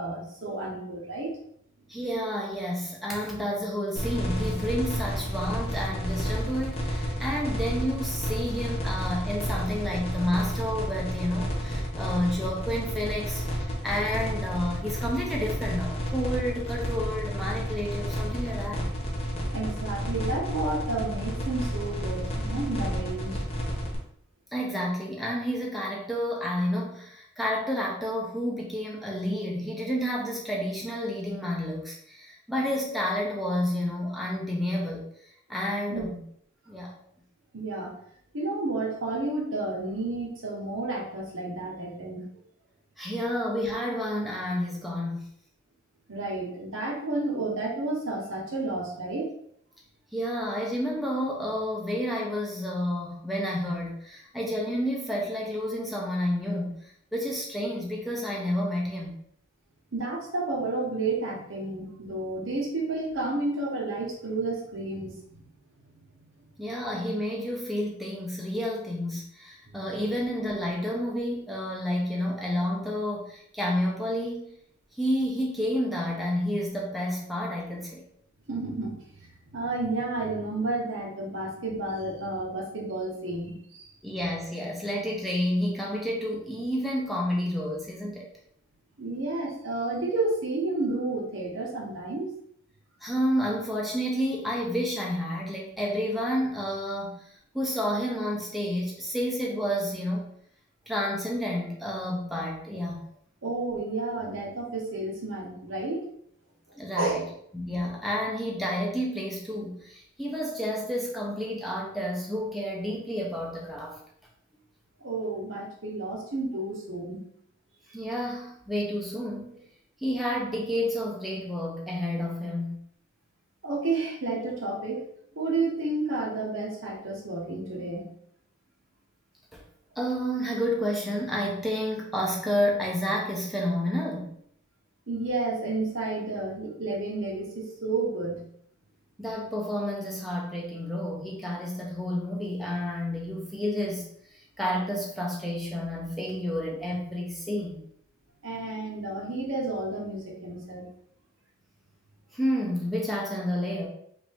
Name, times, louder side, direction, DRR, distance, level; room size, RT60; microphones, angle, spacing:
voice 1, 0.0-1.4 19.5-23.4 35.9-36.1 37.5-37.9 38.3-42.2 46.1-49.3 59.9-65.4 78.5-79.0 79.5-83.9 89.0-92.3 103.4-106.0 107.0-107.2 115.0-117.2 123.6-125.0 125.3-128.1 135.1-138.4 148.4-150.9, right 2 dB, 85° right, -1 dB, 1.3 m, -31 dB
voice 2, 1.9-18.9 24.5-35.0 35.5-36.2 36.7-36.9 43.0-45.3 50.1-59.2 66.6-74.5 75.0-78.0 84.0-88.3 93.0-100.3 100.9-103.0 106.8-107.2 107.5-114.0 117.9-119.6 120.0-122.8 129.5-129.6 130.0-134.3 139.2-144.0 144.3-147.9 152.3-153.9, equal, ahead, -3 dB, 0.7 m, -30 dB
sound 1, 4.0-24.0, equal, 30° left, 1.0 m, -31 dB
5.0 x 2.8 x 3.6 m, 0.67 s
head